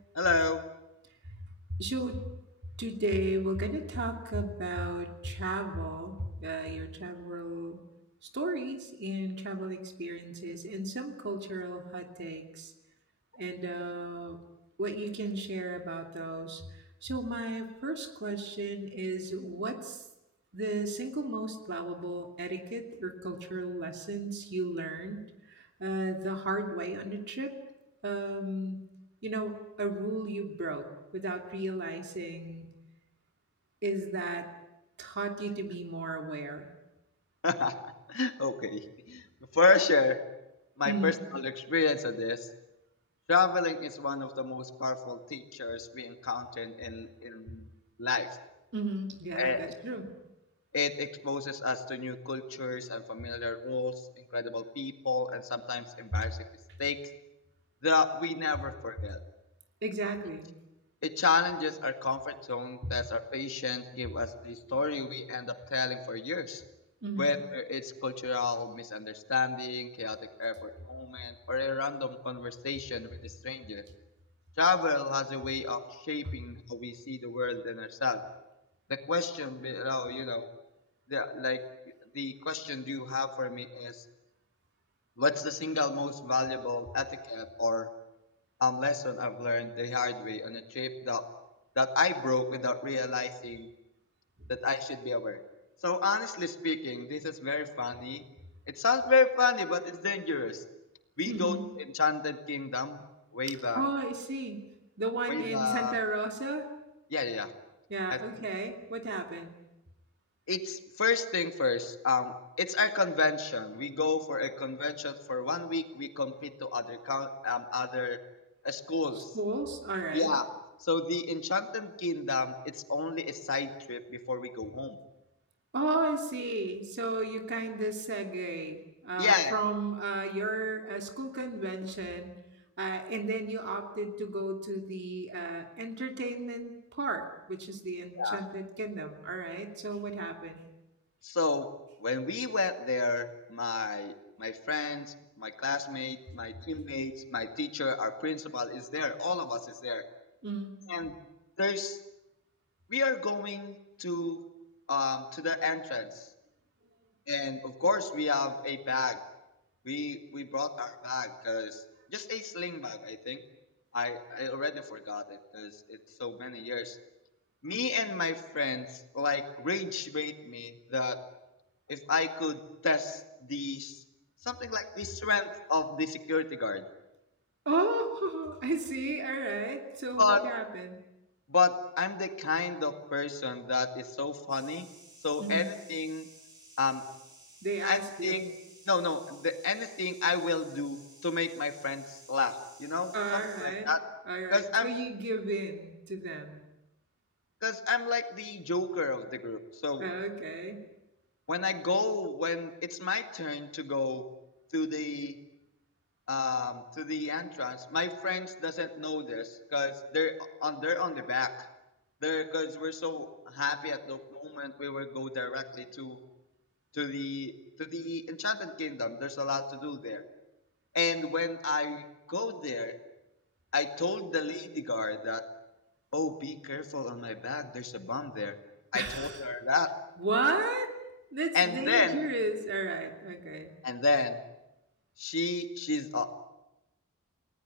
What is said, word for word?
Hello. So today we're gonna talk about travel, uh, your travel stories and travel experiences, and some cultural hot takes, and uh, what you can share about those. So my first question is, what's the single most valuable etiquette or cultural lessons you learned uh, the hard way on the trip? Um, you know, a rule you broke without realizing is that taught you to be more aware. Okay. Before I share my personal Mhm. experience of this, traveling is one of the most powerful teachers we encounter in, in life. Mhm. Yeah, Eh, that's true. It exposes us to new cultures, unfamiliar rules, incredible people, and sometimes embarrassing mistakes that we never forget. Exactly. It challenges our comfort zone, tests our patience, give us the story we end up telling for years. Whether Mhm. it's cultural misunderstanding, chaotic airport moment, or a random conversation with a stranger, travel has a way of shaping how we see the world and ourselves. The question below, you know, the like the question you have for me is, what's the single most valuable etiquette or um lesson I've learned the hard way on a trip that that I broke without realizing that I should be aware. So honestly speaking, this is very funny. It sounds very funny, but it's dangerous. We go to Mhm. Enchanted Kingdom way back, Oh, I see. The one way in back. Santa Rosa? Yeah, yeah, yeah. Yeah, That's it. okay. What happened? It's first thing first. Um, it's our convention. We go for a convention for one week. We compete to other count um other uh, schools. Schools? All right. Yeah. So the Enchanted Kingdom, it's only a side trip before we go home. Oh, I see. So you kind of segue uh, Yeah, from uh, your uh, school convention, uh, and then you opted to go to the uh, entertainment park, which is the Enchanted Kingdom. All right. So what happened? so when we went there, my my friends, my classmates, my teammates, my teacher, our principal is there. All of us is there, Mm. and there's we are going to um to the entrance, and of course we have a bag. We we brought our bag because just a sling bag, I think. I I already forgot it because it's so many years. Me and my friends like rage bait me that if I could test these something like the strength of the security guard. Oh, I see. All right. So But what happened? but I'm the kind of person that is so funny. So Mhm. anything um They ask you. anything no no the anything I will do to make my friends laugh, you know? All Something like right. that. All Cuz right. So I'm you give in to them. cuz I'm like the joker of the group. So Okay. when I go when it's my turn to go to the um to the entrance, my friends doesn't know this because they're on they're on the back there because we're so happy at the moment we will go directly to to the to the Enchanted Kingdom. There's a lot to do there, and when I go there, I told the lady guard that, oh, be careful on my bag, there's a bomb there. I told her that, What? That's and then dangerous. All right. Okay. and then she she's uh,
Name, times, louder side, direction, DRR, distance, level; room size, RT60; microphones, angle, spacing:
voice 1, 0.2-0.6 37.4-38.8 39.1-39.2 39.5-40.2 40.8-42.4 43.3-47.7 48.0-48.3 49.3-49.6 50.7-56.5 56.8-57.0 57.8-59.2 61.0-66.6 67.2-73.8 74.6-78.2 78.9-80.5 81.1-81.6 82.1-84.0 85.2-87.9 88.6-91.2 91.8-93.7 94.5-95.4 95.8-98.2 98.8-100.6 101.2-103.0 103.3-103.9 105.3-106.0 107.1-107.5 108.1-108.2 110.5-112.3 112.6-118.2 118.6-119.3 120.1-120.5 120.8-125.0 129.2-129.5 138.2-138.4 141.2-141.7 142.0-145.1 145.4-150.0 150.9-151.1 151.6-152.0 152.9-154.4 154.9-156.3 157.3-159.2 159.8-161.8 162.1-163.4 163.9-167.0 167.6-168.9 169.1-171.2 171.9-173.2 173.5-174.0 174.4-176.8 180.2-180.4 181.5-184.9 185.2-186.3 186.8-187.0 187.8-188.5 188.9-194.0 194.5-194.9 197.6-200.0 201.5-204.2 204.7-205.4 206.3-210.3 210.6-211.7 212.2-216.2 216.9-217.5 217.8-220.2 220.9-223.0 223.7-225.4 226.1-228.6 228.9-229.9 231.5-232.2 233.8-234.4 235.2-236.3, left 4 dB, 70° left, 7 dB, 2.2 m, -31 dB
voice 2, 1.8-2.2 2.8-7.8 8.3-12.7 13.4-14.4 14.8-16.6 17.0-20.0 20.5-25.2 25.5-27.5 28.0-28.8 29.2-30.8 31.1-32.7 33.8-34.5 35.0-36.7 40.8-41.2 48.7-50.1 56.1-56.2 59.8-60.5 67.0-67.3 101.2-101.7 103.7-104.7 105.0-106.7 107.9-109.5 119.2-120.3 125.7-132.3 132.8-140.6 150.4-150.7 177.7-181.0 185.4-185.7 187.6-188.4 193.1-193.9 194.3-196.6 200.0-200.8 228.9-229.4 230.2-230.9 231.3-233.7, right 2 dB, 55° right, 5 dB, 2.9 m, -34 dB
sound 1, 184.5-193.7, right 1 dB, 20° right, 7.3 m, -55 dB
30.0 x 19.0 x 9.8 m, 0.91 s
head